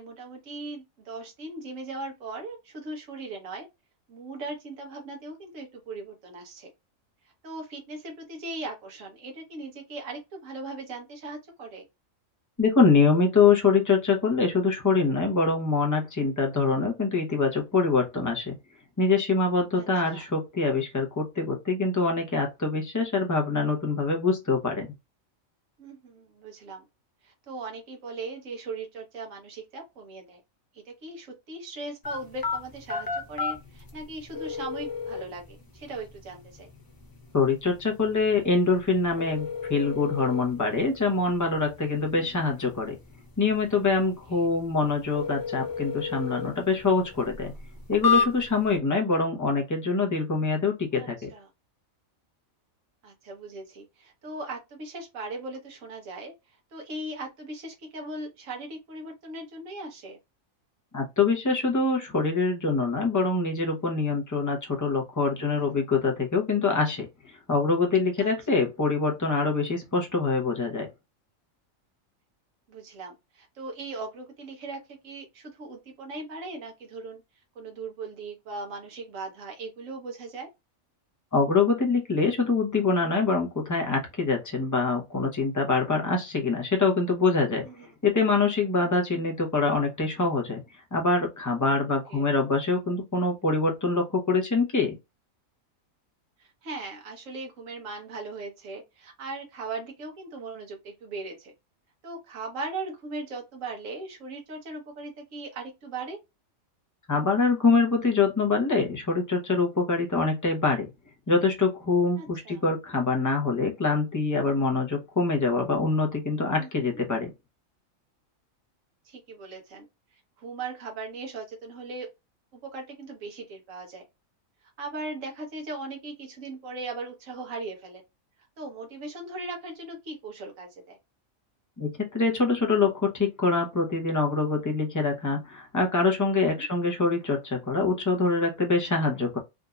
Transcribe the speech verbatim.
মোটামুটি দশ দিন জিমে যাওয়ার পর শুধু শরীরে নয়, মুড আর চিন্তাভাবনাতেও কিন্তু একটু পরিবর্তন আসছে। তো ফিটনেসের প্রতি যে এই আকর্ষণ, এটা কি নিজেকে আরেকটু ভালোভাবে জানতে সাহায্য করে? দেখুন, নিয়মিত শরীরচর্চা করলে শুধু শরীর নয়, বরং মন আর চিন্তার ধরনেও কিন্তু ইতিবাচক পরিবর্তন আসে। নিজের সীমাবদ্ধতা আর আচ্ছা। শক্তি আবিষ্কার করতে, করতে কিন্তু অনেকে আত্মবিশ্বাস আর ভাবনা নতুনভাবে বুঝতেও পারেন। হুম, হুম, বুঝলাম। তো অনেকেই বলে যে শরীরচর্চা মানসিক চাপ কমিয়ে দেয়। এটা কি সত্যিই স্ট্রেস বা উদ্বেগ কমাতে সাহায্য করে? নাকি শুধু সাময়িক ভালো লাগে? সেটাও একটু জানতে চাই। শরীরচর্চা করলে এন্ডোরফিন নামে এক ফিল গুড হরমোন বাড়ে, যা মন ভালো রাখতে কিন্তু বেশ সাহায্য করে। নিয়মিত ব্যায়াম, ওকে। ঘুম, মনোযোগ আর চাপ কিন্তু সামলানোটা বেশ সহজ করে দেয়। এগুলো শুধু সাময়িক নয়, বরং অনেকের জন্য দীর্ঘমেয়াদেও টিকে থাকে। আচ্ছা, আচ্ছা বুঝেছি। তো আত্মবিশ্বাস বাড়ে বলে তো শোনা যায়। তো এই আত্মবিশ্বাস কি কেবল শারীরিক পরিবর্তনের জন্যই আসে? আত্মবিশ্বাস শুধু শরীরের জন্য নয়, বরং নিজের উপর নিয়ন্ত্রণ আর ছোট লক্ষ্য অর্জনের অভিজ্ঞতা থেকেও কিন্তু আসে। অগ্রগতি লিখে রাখলে আচ্ছা, পরিবর্তন আরো বেশি স্পষ্টভাবে বোঝা যায়। বুঝলাম। তো এই অগ্রগতি লিখে রাখলে কি শুধু উদ্দীপনাই বাড়ে, নাকি ধরুন কোনো দুর্বল দিক বা মানসিক বাধা এগুলোও বোঝা যায়? অগ্রগতি লিখলে শুধু উদ্দীপনা নয়, বরং কোথায় আটকে যাচ্ছেন বা কোনো চিন্তা বারবার আসছে কিনা সেটাও কিন্তু বোঝা যায়। হুম, হুম। এতে মানসিক বাধা চিহ্নিত করা অনেকটাই সহজ হয়। আবার খাবার বা ওকে। ঘুমের অভ্যাসেও কিন্তু কোনো পরিবর্তন লক্ষ্য করেছেন কি? হ্যাঁ, আসলে ঘুমের মান ভালো হয়েছে। আর খাওয়ার দিকেও কিন্তু মনোযোগটা একটু বেড়েছে। তো খাবার আর ঘুমের যত্ন বাড়লে শরীরচর্চার উপকারিতা কি আরেকটু বাড়ে? খাবার আর ঘুমের প্রতি যত্ন বাড়লে শরীরচর্চার উপকারিতা অনেকটাই বাড়ে। যথেষ্ট ঘুম, আচ্ছা। পুষ্টিকর খাবার না হলে ক্লান্তি, আবার মনোযোগ কমে যাওয়া বা উন্নতি কিন্তু হুম, আটকে হুম। যেতে পারে। ঠিকই বলেছেন। ঘুম আর খাবার নিয়ে সচেতন হলে উপকারটা কিন্তু বেশি টের পাওয়া যায়। আবার দেখা যায় যে অনেকেই কিছুদিন পরে আবার উৎসাহ হারিয়ে ফেলেন। তো মোটিভেশন ধরে রাখার জন্য কি কৌশল কাজে দেয়? এক্ষেত্রে ছোট, ছোট লক্ষ্য ঠিক করা, প্রতিদিন অগ্রগতি লিখে রাখা আর কারো সঙ্গে হুম। একসঙ্গে শরীরচর্চা করা উৎসাহ ধরে রাখতে বেশ সাহায্য করে।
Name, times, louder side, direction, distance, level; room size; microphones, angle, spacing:
voice 1, 0.0-3.7 4.1-6.7 7.4-11.8 19.7-20.3 25.8-26.9 27.2-30.4 30.7-36.7 42.1-42.5 44.3-44.5 50.9-51.5 53.0-60.2 65.4-65.8 68.2-68.6 72.7-77.2 77.5-80.5 87.6-87.9 92.1-92.2 96.4-101.5 102.0-106.2 112.1-112.6 116.6-117.0 119.0-119.9 120.4-122.1 122.5-124.0 124.8-128.0 128.6-131.0 136.5-136.7, right 3 dB, 70° right, 1.4 m, -39 dB
voice 2, 12.6-18.5 19.0-24.9 37.3-42.9 43.4-47.5 47.9-51.3 60.9-67.1 67.5-70.9 81.3-87.6 88.0-90.6 90.9-94.9 107.1-110.9 111.3-117.3 131.8-139.4, left 4 dB, 15° left, 0.7 m, -24 dB
sound 1, 32.0-48.8, left 6 dB, 35° left, 0.3 m, -34 dB
3.7 x 2.7 x 2.3 m
omnidirectional pair, 1.4 m